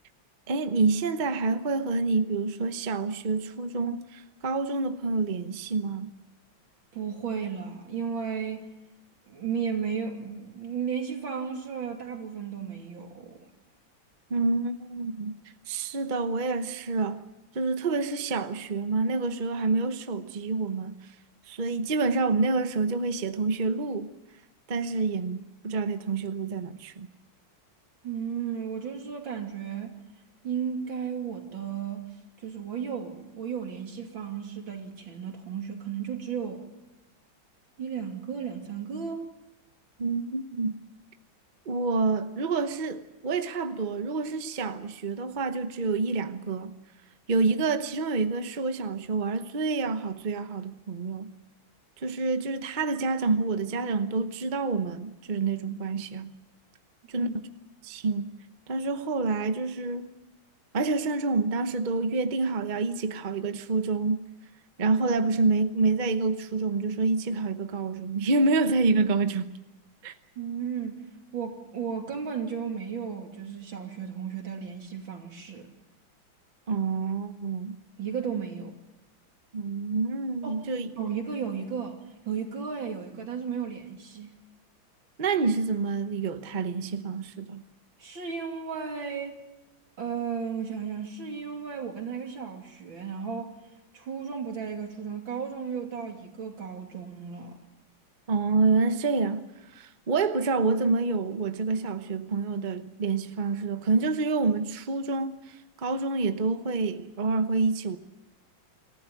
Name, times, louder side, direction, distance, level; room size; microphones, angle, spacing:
voice 1, 0.5-6.1 14.3-15.3 15.7-17.2 17.5-21.0 21.5-24.1 24.7-27.1 40.0-40.7 41.7-46.7 47.3-51.3 52.0-56.3 57.1-57.3 57.8-58.3 58.7-60.1 60.7-64.2 64.8-69.6 70.0-70.1 76.7-77.8 79.5-80.9 85.2-87.6 98.3-99.4 99.7-108.0, right 3 dB, 35° right, 0.7 m, -27 dB
voice 2, 6.9-8.7 9.3-13.4 28.0-29.9 30.4-36.6 37.8-39.3 57.2-57.3 70.4-71.0 71.3-75.7 78.0-78.7 80.4-80.6 81.0-84.3 88.0-89.4 90.0-93.6 93.9-97.6, right 7 dB, 70° right, 3.4 m, -34 dB
26.5 x 14.5 x 9.2 m
omnidirectional pair, 2.3 m